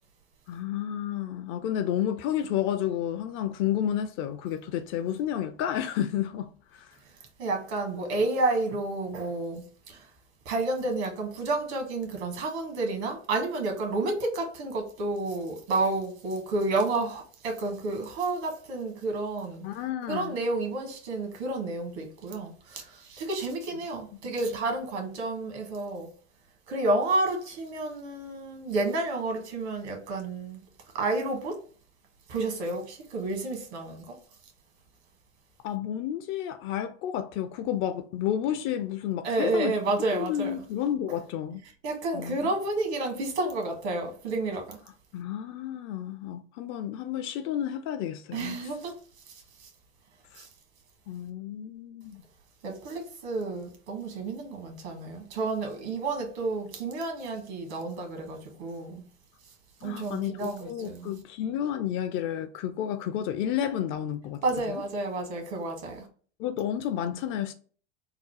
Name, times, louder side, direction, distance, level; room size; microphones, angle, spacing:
voice 1, 0.5-6.9 19.6-20.3 24.2-24.3 35.6-39.7 40.1-41.6 42.1-42.4 45.1-48.6 51.1-52.2 59.8-64.8 66.4-67.5, left 10 dB, 35° left, 0.4 m, -31 dB
voice 2, 7.4-10.1 10.4-19.6 20.1-26.1 26.7-30.6 30.9-31.6 32.3-34.2 39.2-40.6 41.8-44.8 48.3-49.0 49.3-49.7 50.4-50.5 52.6-59.0 59.8-61.1 64.4-66.1, right 2 dB, 70° right, 1.4 m, -30 dB
3.6 x 2.0 x 3.2 m
hypercardioid pair, 85°, 35 cm